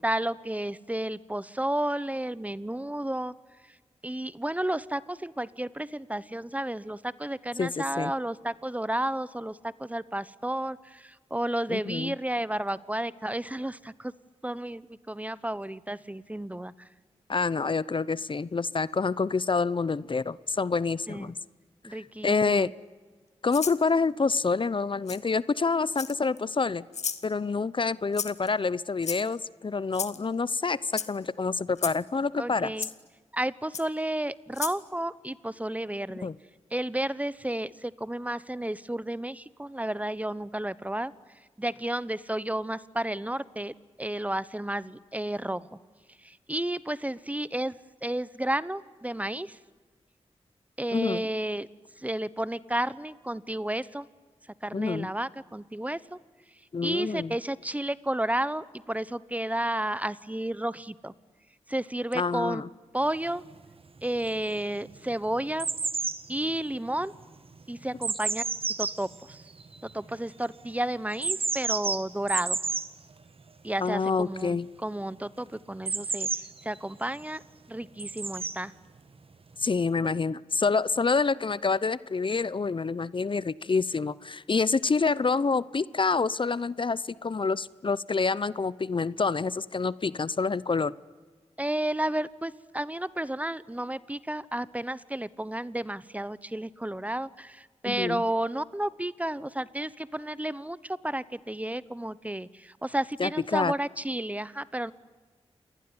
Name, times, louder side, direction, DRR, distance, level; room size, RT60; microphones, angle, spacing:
voice 1, 0.0-3.3 4.0-10.8 11.3-14.1 14.4-14.8 15.1-16.7 21.1-21.3 21.8-22.7 32.4-32.9 33.3-36.3 36.7-41.1 41.6-45.7 46.5-47.7 48.0-49.5 50.8-51.7 52.0-54.1 54.6-56.2 56.8-61.1 61.7-62.6 62.9-63.4 64.0-65.7 66.3-67.1 67.7-68.4 68.8-69.1 69.9-72.6 73.6-76.3 76.6-77.4 77.7-78.7 91.6-97.6 97.8-100.8 101.0-102.5 102.8-104.9, right 1 dB, 10° right, 18 dB, 1.0 m, -32 dB
voice 2, 7.6-8.1 11.7-12.2 17.3-21.3 21.9-22.0 22.2-22.7 23.4-26.8 27.2-32.7 36.2-36.4 50.9-51.3 54.7-55.1 56.7-57.4 62.1-62.7 73.8-74.7 79.6-90.9 97.8-98.2 103.2-103.7, left 4 dB, 45° left, 19 dB, 0.7 m, -27 dB
Rattle (instrument), 23.5-23.8 25.1-25.2 25.9-26.4 26.9-27.2 28.1-28.5 29.0-29.5 29.9-30.2 30.9-31.1 31.8-32.0 32.8-32.9 33.7-33.8 34.5-34.8, left 6 dB, 80° left, 1.7 m, -33 dB
sound 1, 63.3-63.4 64.0-64.6 64.9-70.2 71.1-72.9 75.9-76.9 78.0-78.6 79.5-79.6, right 4 dB, 55° right, 1.5 m, -31 dB
28.0 x 20.0 x 9.7 m, 1.4 s
cardioid pair, 60°, 11 cm